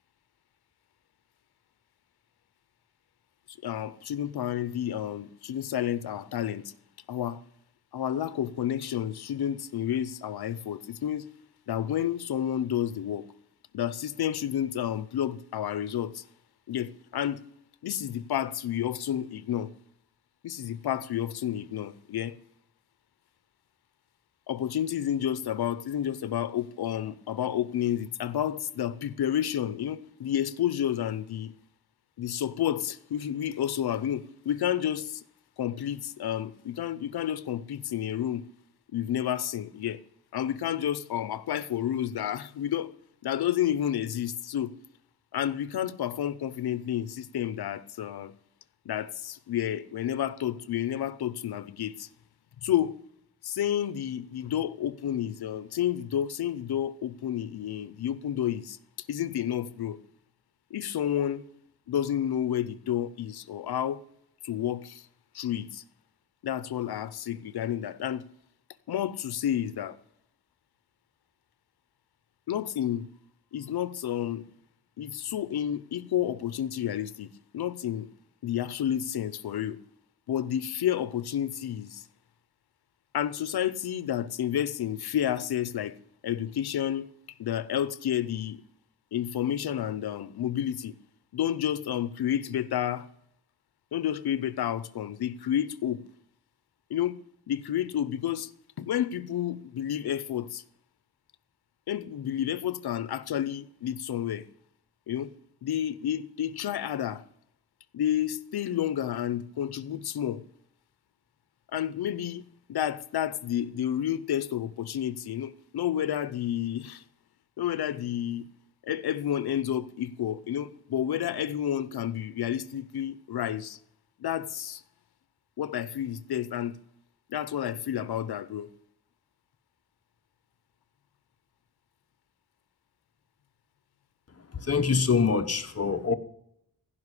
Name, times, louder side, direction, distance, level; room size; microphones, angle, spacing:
voice 1, 3.5-6.7 7.1-7.4 7.9-11.3 11.7-13.3 13.7-16.2 16.7-17.4 17.8-19.7 20.4-22.4 24.5-31.5 32.2-35.2 35.6-38.4 38.9-40.0 40.3-42.9 43.2-44.7 45.3-48.3 48.9-52.1 52.6-52.9 53.4-58.8 59.1-60.0 60.7-61.4 61.9-64.0 64.4-65.0 65.3-65.8 66.4-68.2 68.9-70.0 72.5-73.1 73.5-74.5 75.0-78.1 78.4-79.8 80.3-82.0 83.1-85.9 86.2-87.1 87.4-88.6 89.1-90.9 91.3-93.1 93.9-96.0 96.9-97.2 97.5-98.5 98.8-100.6 101.9-104.5 105.1-105.3 105.6-107.2 107.9-110.4 111.7-117.0 117.6-118.5 118.8-123.8 124.2-124.8 125.6-126.8 127.3-128.7 136.0-136.1, left 10 dB, 90° left, 0.8 m, -30 dB
voice 2, 134.5-136.1, left 5 dB, 40° left, 1.2 m, -25 dB
16.0 x 5.8 x 9.8 m
wide cardioid pair, 125°, 37 cm